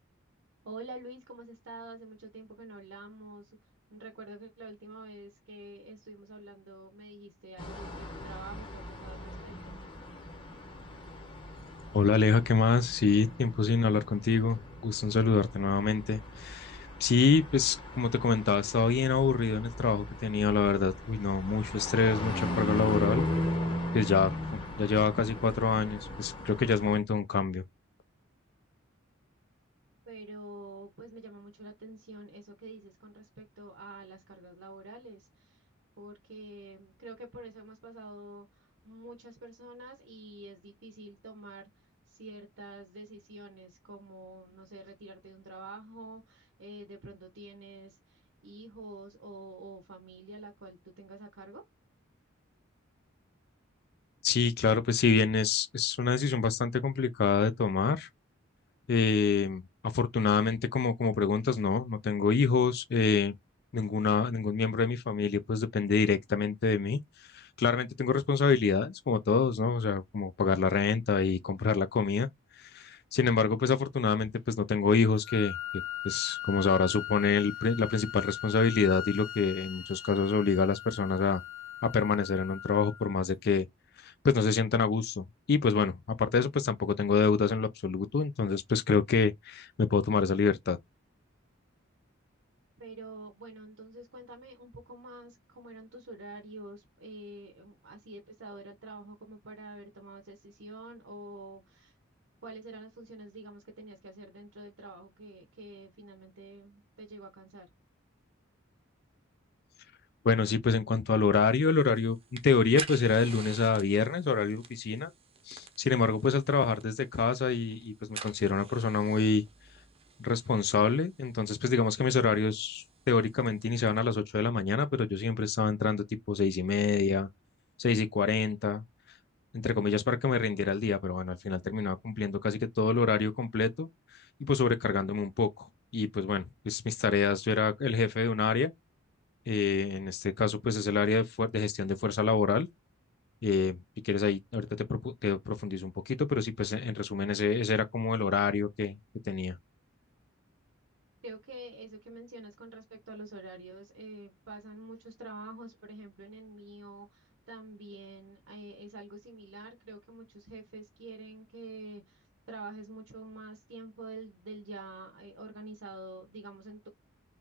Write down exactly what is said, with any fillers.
Hola Luis, ¿cómo has estado? Hace mucho tiempo que no hablamos. Recuerdo que la última vez que estuvimos hablando me dijiste algo sobre tu trabajo, ¿qué ha pasado al respecto? Hola Aleja, ¿qué más? Sí, tiempo sin hablar contigo. Gusto en saludarte nuevamente. Sí, pues como te comentaba, estaba bien aburrido en el trabajo que tenía, la verdad. Uy, no, mucho estrés, mucha carga laboral. Pues ya, ya lleva casi cuatro años. Pues creo que ya es momento de un cambio. Pero pues me llama mucho la atención eso que dices con respecto a las cargas laborales, porque creo que por eso hemos pasado muchas personas y es difícil tomar ciertas decisiones como, no sé, retirarte de un trabajo, eh, de pronto tienes hijos o, o familia la cual tú tengas a cargo. Sí, claro, pues si bien es, es una decisión bastante complicada de tomar. Eh, afortunadamente, como, como preguntas, no, no tengo hijos, eh, ninguna, ningún miembro de mi familia pues depende directamente de mí. Claramente tengo responsabilidades, como todos, ¿no? O sea, como pagar la renta y comprar la comida. Sin embargo, pues afortunadamente pues no tengo hijos que, que, pues como ahora supone el pri- la principal responsabilidad y lo que en muchos casos obliga a las personas a, a permanecer en un trabajo por más de que pues no se sientan a gusto. Y pues bueno, aparte de eso pues tampoco tengo deudas en lo absoluto, entonces pues creo que me puedo tomar esa libertad. Pero bueno, entonces cuéntame un poco más cómo eran tus horarios, eh, así de pesado era el trabajo como para haber tomado esa decisión o cuáles eran las funciones, digamos, que tenías que hacer dentro del trabajo que, que finalmente te llegó a cansar. Bueno, sí, pues en cuanto al horario, el horario en teoría pues era de lunes a viernes, horario de oficina. Sin embargo, pues al trabajar desde casa y, y, pues me considero una persona muy responsable, entonces pues digamos que mis horarios teóricamente iniciaban a las ocho de la mañana, pero yo siempre estaba entrando tipo seis y media, seis y cuarenta, entre comillas para que me rindiera el día, pero bueno, al final terminaba cumpliendo casi que todo el horario completo y pues sobrecargándome un poco. Y pues bueno, pues mis tareas, yo era el jefe de un área, eh, en este caso pues es el área de, fuer- de gestión de fuerza laboral. Eh, si quieres ahí, ahorita te, propu- te profundizo un poquito, pero sí, pues en resumen ese, ese era como el horario que, que tenía. Creo que eso que mencionas con respecto a los horarios, eh, pasan muchos trabajos, por ejemplo, en el mío también eh, es algo similar. Creo que muchos jefes quieren que trabajes mucho más tiempo del, del ya eh, organizado, digamos, en tu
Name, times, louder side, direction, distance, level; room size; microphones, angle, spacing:
voice 1, 0.6-3.6 3.9-9.8 30.1-35.7 36.0-51.6 92.8-102.0 102.4-107.7 151.2-166.9, right 2 dB, 85° right, 1.0 m, -47 dB
sound 1, 7.6-27.0, left 1 dB, 25° left, 1.0 m, -38 dB
voice 2, 11.9-23.2 23.9-27.6 54.2-58.1 58.9-59.6 59.9-63.3 63.7-67.0 67.3-72.3 72.6-75.5 76.0-81.4 81.8-83.7 84.0-90.8 110.2-115.1 115.5-119.4 120.2-127.3 127.8-128.8 129.5-133.9 134.4-138.7 139.5-142.7 143.4-143.8 144.0-149.0 149.3-149.6, left 5 dB, 55° left, 0.4 m, -27 dB
Wind instrument woodwind instrument, 75.2-83.2, left 13 dB, 75° left, 1.1 m, -40 dB
sound 2, 111.5-124.0, right 5 dB, 30° right, 0.6 m, -48 dB
3.9 x 3.0 x 2.8 m
head